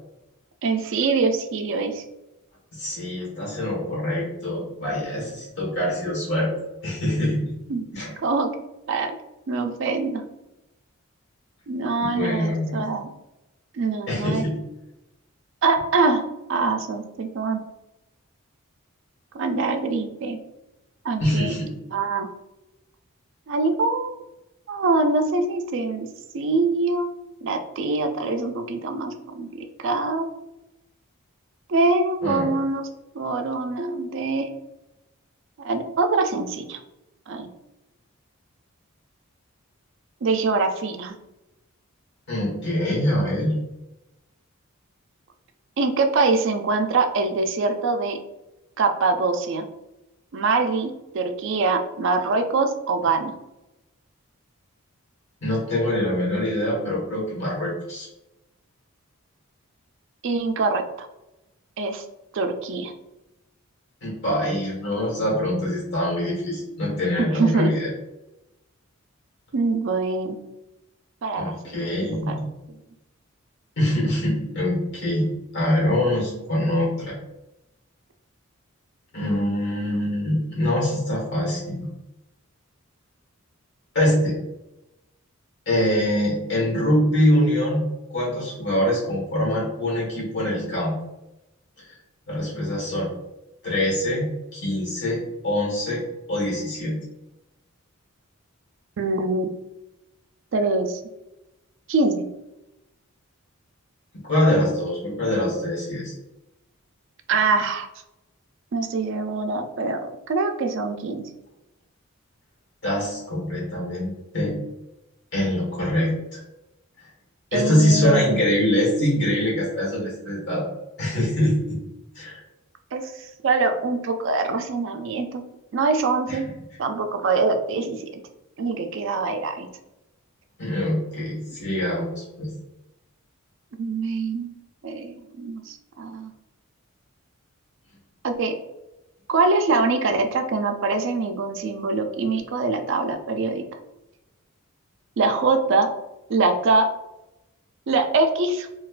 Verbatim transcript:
¿En serio? Sí, lo es. Sí, estás en lo correcto. Vaya, ese sí toca haber sido suerte. ¿Cómo que para? Me ofendo. No, no, Bueno, eso. No, no es. Ah, ah, ah, estoy con, con la gripe. Ok. Ah, algo. No, no sé si sencillo, latino, tal vez un poquito más complicado. Pero mm, vámonos por una de. A ver, otra sencilla. Ay, de geografía. ok, a ver. ¿En qué país se encuentra el desierto de Capadocia? ¿Mali, Turquía, Marruecos o Ghana? No tengo ni la menor idea, pero creo que Marruecos. Incorrecto. Es Turquía. Vaya, no, esa pregunta sí estaba muy difícil. No tenía ni la menor idea. Voy para la Ok. siguiente parte. Ok. A ver, vámonos con otra. Mm, no, esta está fácil. Este. Eh, en rugby unión, ¿cuántos jugadores conforman un equipo en el campo? Las respuestas son trece, quince, once o diecisiete. Mm, tres, quince. ¿Cuál de las dos? ¿Cuál de las dos decides? Ah, no estoy segura, pero creo que son quince. Estás completamente en lo correcto. Esto sí suena Eh, increíble, es increíble que hasta eso le estés dando. es solo un poco de razonamiento. No es once, tampoco puede ser diecisiete. Ni que quedaba era eso. Ok, sigamos pues. Mm, eh, vamos a- Ok, ¿cuál es la única letra que no aparece en ningún símbolo químico de la tabla periódica? ¿La J, la K, la X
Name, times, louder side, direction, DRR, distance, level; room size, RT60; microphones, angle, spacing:
voice 1, 0.6-2.0 7.7-7.9 8.2-8.6 8.9-9.1 9.5-10.2 11.7-13.1 13.7-14.4 15.6-17.6 19.3-20.4 21.0-21.5 21.9-22.3 23.5-24.1 24.7-26.1 26.3-27.1 27.4-30.3 31.7-32.8 33.1-34.5 35.6-36.8 37.3-37.5 40.2-41.1 45.8-48.2 48.8-49.7 50.3-53.3 60.2-61.1 61.8-62.0 62.3-62.9 67.2-67.7 69.5-70.4 71.2-71.8 72.3-72.4 99.0-99.5 100.5-101.0 101.9-102.2 107.3-107.9 108.7-111.2 117.5-118.4 122.9-125.4 125.7-126.5 126.8-128.1 128.6-129.7 133.8-134.6 134.8-136.3 138.2-138.6 139.3-143.8 145.2-145.9 146.3-146.9 147.9-148.7, right 3 dB, 55° right, 6 dB, 0.4 m, -24 dB
voice 2, 2.7-6.5 6.8-7.5 7.9-8.1 12.0-12.8 14.1-14.6 21.2-21.7 32.2-32.5 42.3-43.6 55.4-58.1 64.0-67.9 71.4-72.5 73.8-77.2 79.1-81.9 83.9-84.3 85.6-90.9 91.8-91.9 92.3-93.1 93.6-96.0 96.3-97.0 104.2-106.1 112.8-114.6 115.3-116.4 117.5-120.6 121.0-121.8 122.1-122.4 126.3-126.4 130.6-132.5, left 1 dB, 50° left, -5 dB, 1.4 m, -24 dB
4.2 x 2.3 x 2.4 m, 0.94 s
head